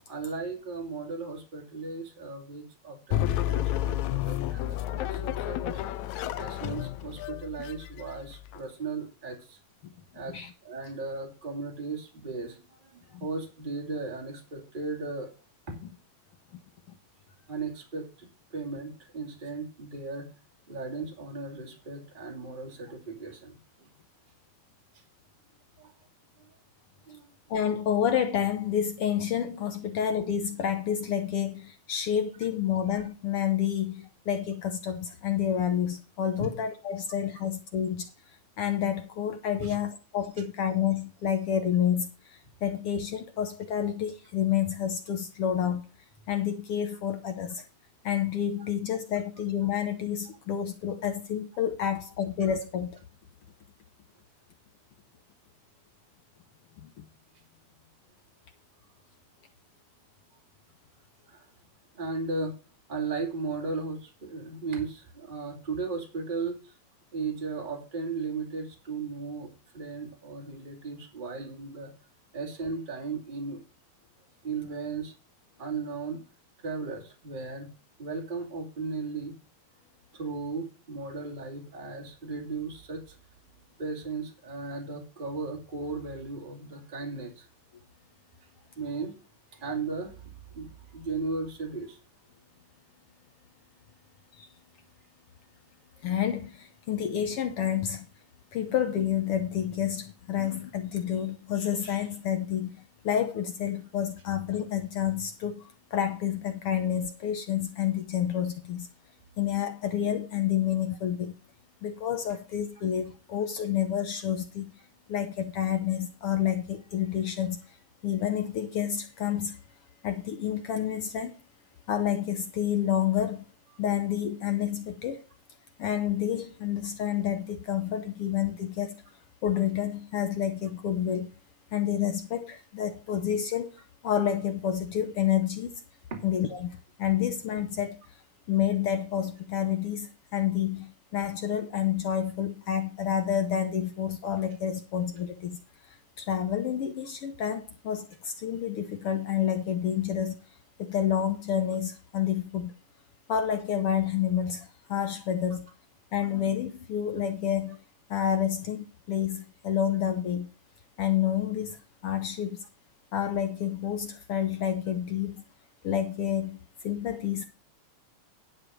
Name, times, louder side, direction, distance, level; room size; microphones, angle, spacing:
voice 1, 0.1-5.8 6.4-9.6 10.1-10.4 10.6-15.3 15.7-15.8 17.5-20.3 20.7-23.9 25.8-25.9 26.4-26.5 27.1-27.3 36.4-36.5 39.6-39.7 57.3-57.4 61.3-61.5 61.9-62.6 62.9-66.8 67.1-71.9 72.3-73.6 74.4-75.1 75.6-76.2 76.6-77.7 78.0-79.4 80.1-83.2 83.8-87.5 88.8-89.2 89.5-92.0 136.1-136.2, right 4 dB, 20° right, 2.3 m, -36 dB
sound 1, 3.1-8.6, left 13 dB, 85° left, 2.0 m, -31 dB
voice 2, 27.5-38.1 38.6-45.9 46.3-47.7 48.0-53.0 56.8-57.1 94.4-94.5 96.0-98.1 98.5-108.9 109.4-111.3 111.8-114.7 115.1-117.8 118.0-119.6 120.0-121.3 121.9-123.4 123.8-125.2 125.8-129.0 129.4-131.3 131.7-133.7 134.0-135.7 136.2-138.0 138.5-145.6 145.9-150.4 150.8-152.7 153.3-155.7 156.1-157.8 158.1-160.5 161.0-162.6 163.1-165.4 165.8-167.4, left 9 dB, 65° left, 1.5 m, -29 dB
11.0 x 5.0 x 6.2 m
omnidirectional pair, 3.3 m